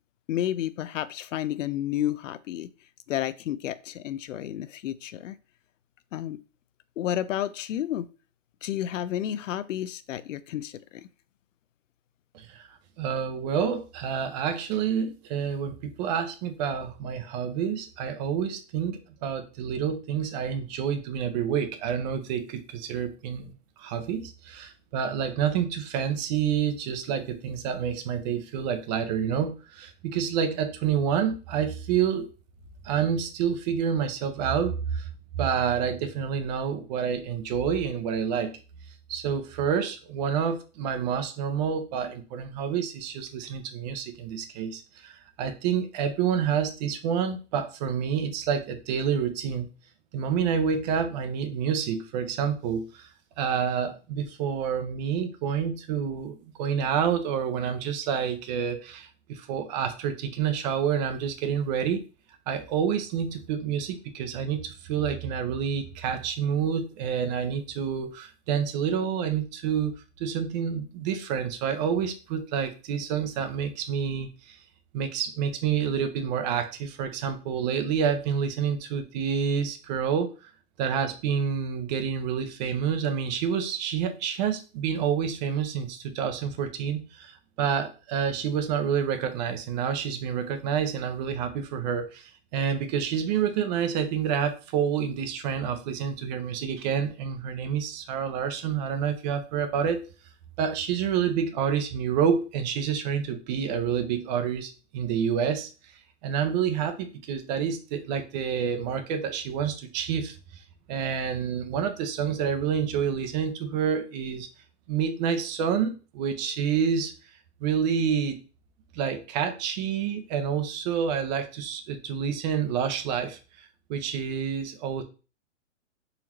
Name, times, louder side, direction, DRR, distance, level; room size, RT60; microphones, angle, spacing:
voice 1, 0.3-2.7 3.1-5.4 6.1-6.4 7.0-8.1 8.6-11.1, left 11 dB, 75° left, 15 dB, 0.5 m, -31 dB
voice 2, 12.3-23.5 23.8-32.3 32.8-35.1 35.4-38.5 39.1-49.7 50.1-53.1 53.4-62.0 62.5-74.6 74.9-80.5 80.8-100.1 100.6-105.7 106.2-110.4 110.9-114.5 114.9-117.1 117.6-118.4 118.9-125.0, right 7 dB, 35° right, 7 dB, 0.6 m, -28 dB
4.0 x 2.8 x 3.0 m, 0.34 s
hypercardioid pair, 130°, 38 cm